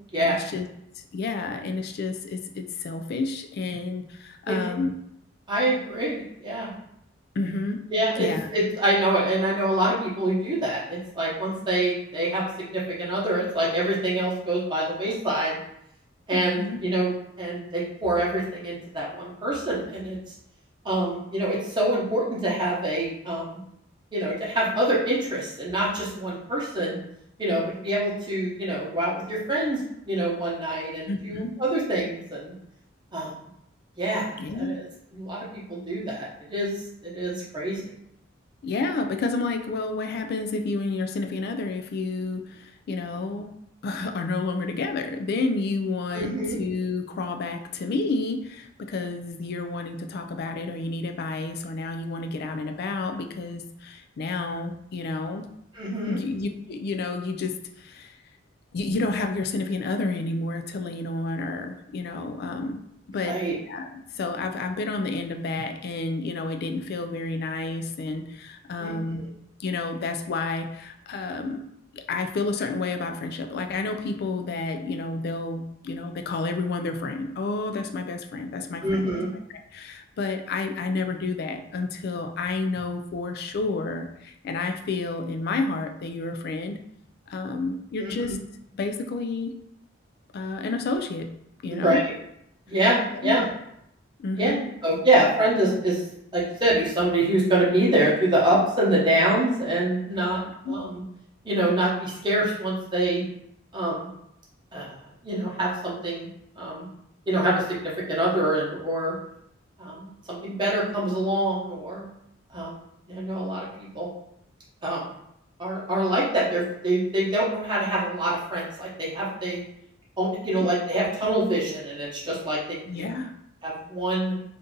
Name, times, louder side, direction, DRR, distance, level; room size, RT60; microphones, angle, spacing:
voice 1, 0.1-0.7 1.1-4.9 7.4-7.8 8.2-8.5 16.3-16.8 31.1-31.5 34.4-34.8 38.6-43.6 43.8-55.5 56.1-58.2 58.7-62.8 63.1-63.4 63.7-69.3 69.6-71.6 71.9-79.1 79.7-86.8 87.3-88.4 88.7-89.5 90.3-91.3 91.6-92.0 93.1-93.4 94.2-94.7 100.6-100.8 122.9-123.3, left 3 dB, 55° left, 6 dB, 0.3 m, -30 dB
voice 2, 5.5-6.7 7.9-15.6 16.3-20.2 20.8-23.6 24.1-27.0 27.4-29.8 30.1-32.5 33.1-33.3 34.0-34.8 35.1-36.7 37.0-37.8 46.1-46.6 55.7-56.2 63.1-63.6 68.8-69.3 78.8-79.3 88.0-88.4 91.7-92.1 92.7-93.5 94.3-96.0 96.3-100.4 100.7-101.0 101.4-103.2 103.7-104.1 104.7-104.9 105.2-106.3 106.6-106.9 107.3-109.1 109.8-112.0 112.5-112.8 113.1-114.1 114.8-115.0 115.6-119.6 120.2-122.8 123.6-124.3, right 1 dB, 25° right, -5 dB, 0.9 m, -25 dB
2.7 x 2.5 x 3.7 m, 0.75 s
head